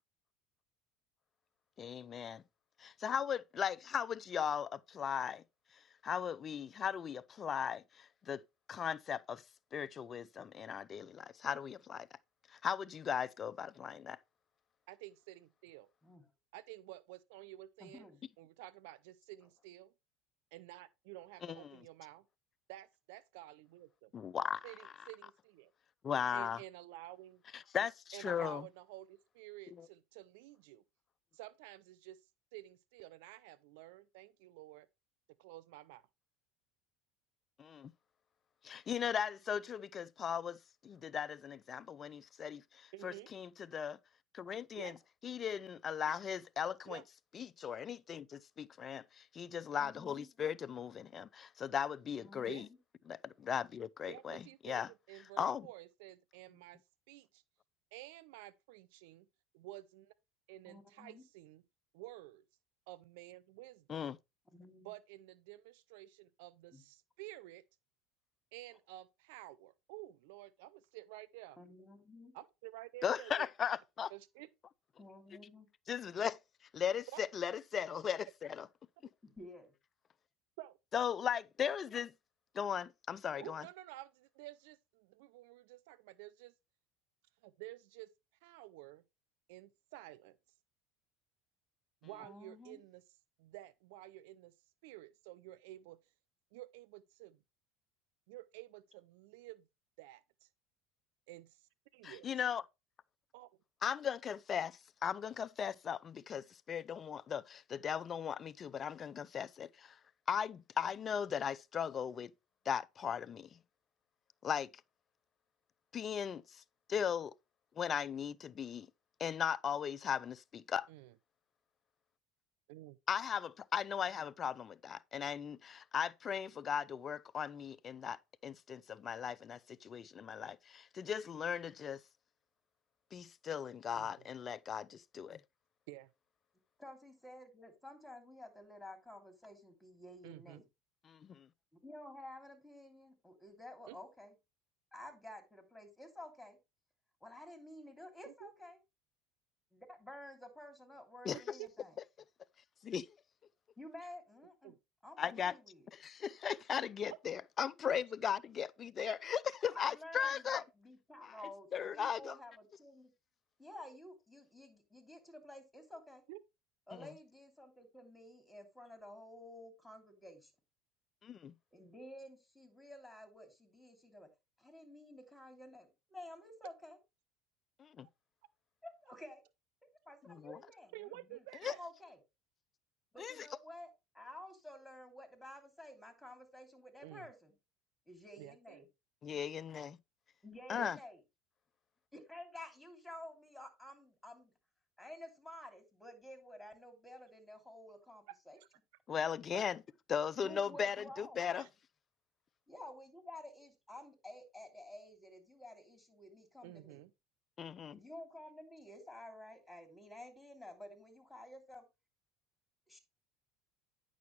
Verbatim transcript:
Amen. So how would like how would y'all apply? How would we how do we apply the concept of spiritual wisdom in our daily lives? How do we apply that? How would you guys go about applying that? I think sitting still. I think what, what Sonia was saying mm-hmm. when we were talking about just sitting still and not, you don't have to mm. open your mouth. That's that's godly wisdom. Wow. Sitting, sitting still. Wow. And, and allowing that's and true. allowing the Holy Spirit to, to lead you. Sometimes it's just sitting still. And I have learned, thank you, Lord, to close my mouth. Mm. You know, that is so true, because Paul was, he did that as an example when he said he mm-hmm. first came to the Corinthians. Yeah. He didn't allow his eloquent yeah. speech or anything to speak for him. He just allowed mm-hmm. the Holy Spirit to move in him. So that would be a great, that, that'd be a great That's way. Yeah. In verse oh. four, it says, and my speech and my preaching was not in enticing words of man's wisdom, mm. but in the demonstration of the Spirit and of power. Oh, Lord, I'm going to sit right there. I'm going to sit right there. Just let, let it set, let it settle, let it settle. Yeah. So, so, like, there was this, go on. I'm sorry, go on. No, no, no. I was, there's just, we, we were just talking about, there's just, there's just power in silence while mm-hmm. you're in the, that, while you're in the Spirit. So you're able, you're able to, you're able to live that and see it. You know, oh. I'm going to confess. I'm going to confess something, because the Spirit don't want, the, the devil don't want me to, but I'm going to confess it. I, I know that I struggle with that part of me. Like being still when I need to be and not always having to speak up. Mm. Mm. I have a, I know I have a problem with that. And I, I'm praying for God to work on me in that instance of my life, in that situation in my life, to just learn to just be still in God and let God just do it. Yeah. Because he said that sometimes we have to let our conversations be yay and mm-hmm. nay. Mm-hmm. You don't have an opinion. Is that what? Mm-hmm. Okay. I've got to the place. It's okay. Well, I didn't mean to do it. It's okay. That burns a person up worse than anything. See? You mad? Mm-mm. I got I gotta get there. I'm praying for God to get me there. I struggle. I struggle. Yeah, you, you you you get to the place. It's okay. A mm. lady did something to me in front of the whole congregation, mm. and then she realized what she did. She was like, "I didn't mean to call your name, ma'am. It's okay. Mm. Okay. I'm okay." But you know what? I also learned what the Bible say. My conversation with that mm. person is yay yeah. and nay. Yay and nay. Yay uh. and nay. You ain't got. You showed me. I'm. I'm. I ain't the smartest, but guess what? I know better than the whole conversation. Well, again, those who know better do better. Yeah, well, you got an issue. I'm at the age that if you got an issue with me, come mm-hmm. to me. Mm-hmm. If you don't come to me, it's all right. I mean, I ain't did nothing. But when you call yourself,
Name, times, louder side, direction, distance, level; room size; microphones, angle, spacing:
voice 1, 1.8-2.4 2.8-5.4 6.0-8.4 8.7-9.4 9.7-12.1 12.5-14.2 21.4-21.8 24.1-24.6 26.0-26.6 27.5-28.7 29.8-29.9 37.6-37.9 38.6-40.6 40.8-44.0 44.3-44.9 45.2-47.0 47.3-52.7 53.1-54.9 55.4-55.7 63.9-64.2 73.0-74.1 75.9-76.4 76.7-78.7 80.9-82.1 82.5-83.6 102.0-102.6 103.8-110.0 110.3-112.3 112.7-113.6 114.4-114.7 115.9-116.6 116.9-117.3 117.8-118.9 119.2-120.9 123.1-132.0 133.1-135.4 141.1-141.5 151.2-151.4 152.8-153.1 155.2-155.5 155.9-160.6 161.2-161.4 161.7-162.3 171.2-171.5 177.8-178.1 180.3-180.6 181.6-181.7 183.2-183.5 189.2-190.0 190.7-191.0 199.1-199.8 200.1-201.7 207.6-208.0, left 8 dB, 35° left, 0.5 m, -38 dB
voice 2, 14.9-15.9 16.5-18.1 18.4-19.9 20.5-22.2 22.7-24.1 24.6-25.7 26.3-27.4 28.1-30.8 31.3-32.2 32.5-34.9 35.4-36.1 42.9-43.3 44.8-45.0 46.9-47.0 52.5-52.7 54.1-56.8 57.1-57.4 57.9-59.3 59.5-60.1 60.5-61.6 61.9-62.4 62.9-64.0 64.8-67.6 68.5-71.6 72.3-73.5 74.1-74.5 77.1-77.2 80.6-80.8 83.4-86.5 87.4-88.1 88.4-89.0 89.5-90.4 92.0-93.0 93.4-94.5 94.8-96.0 96.5-97.4 98.3-99.7 100.0-100.5 101.3-102.3 103.3-103.5 120.9-121.1 122.7-123.0 134.0-134.2 135.9-136.1 140.2-140.6 143.9-144.0 148.2-148.5 151.6-151.7 154.6-154.8 157.1-157.2 159.0-159.1 166.3-166.4 180.9-181.8 187.0-187.3 188.4-188.8 190.8-190.9 198.3-198.7 201.6-201.7 206.6-207.1, right 16 dB, 80° right, 0.5 m, -51 dB
voice 3, 17.8-18.2 49.8-50.3 52.2-52.8 56.5-56.6 60.7-61.2 64.5-64.9 66.7-66.8 71.6-72.3 75.0-75.7 79.2-79.7 92.2-92.8 136.8-140.6 141.8-144.3 144.9-146.6 147.2-148.8 149.7-151.9 153.8-154.7 155.0-155.9 159.7-163.1 163.6-166.2 166.9-170.5 171.7-174.3 174.6-177.0 178.8-179.4 179.8-182.2 183.1-187.5 188.1-188.9 190.4-191.2 192.1-194.5 195.0-198.6 200.4-201.5 202.7-207.0 207.9-211.8 212.9-213.0, left 1 dB, 5° left, 2.9 m, -52 dB
9.5 x 6.2 x 3.2 m
supercardioid pair, 95°, 0 cm